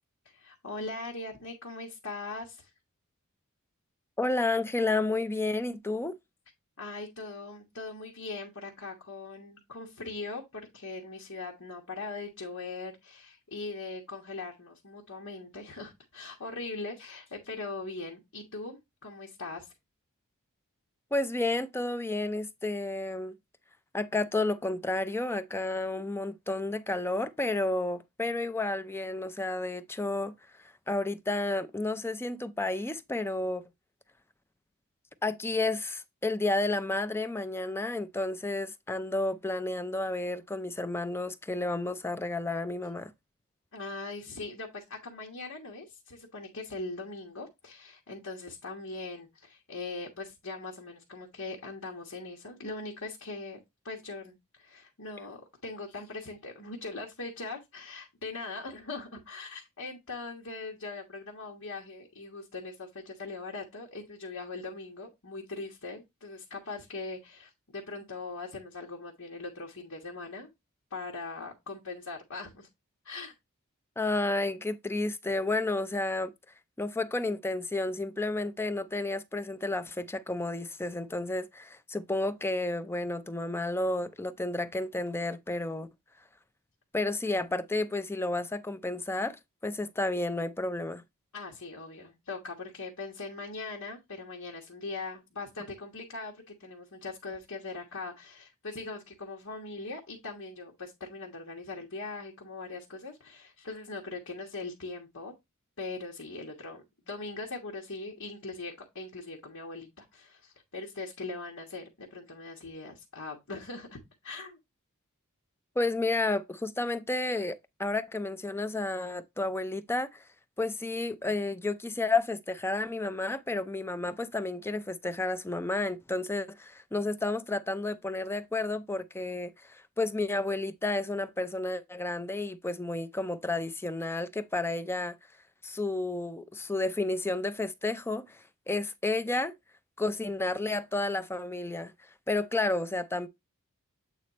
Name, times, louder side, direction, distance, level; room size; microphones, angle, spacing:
voice 1, 0.2-2.7 6.8-19.7 43.7-53.6 53.8-70.5 70.9-72.7 73.0-73.3 91.3-105.3 105.8-114.6, left 3 dB, 70° left, 1.5 m, -41 dB
voice 2, 4.2-6.2 21.1-23.3 23.9-30.3 30.6-33.6 35.2-43.1 74.0-76.3 76.8-85.9 86.9-91.0 115.8-120.2 120.6-135.2 135.6-139.5 140.0-141.9 142.3-143.3, left 2 dB, 10° left, 0.5 m, -31 dB
8.3 x 4.2 x 3.1 m
head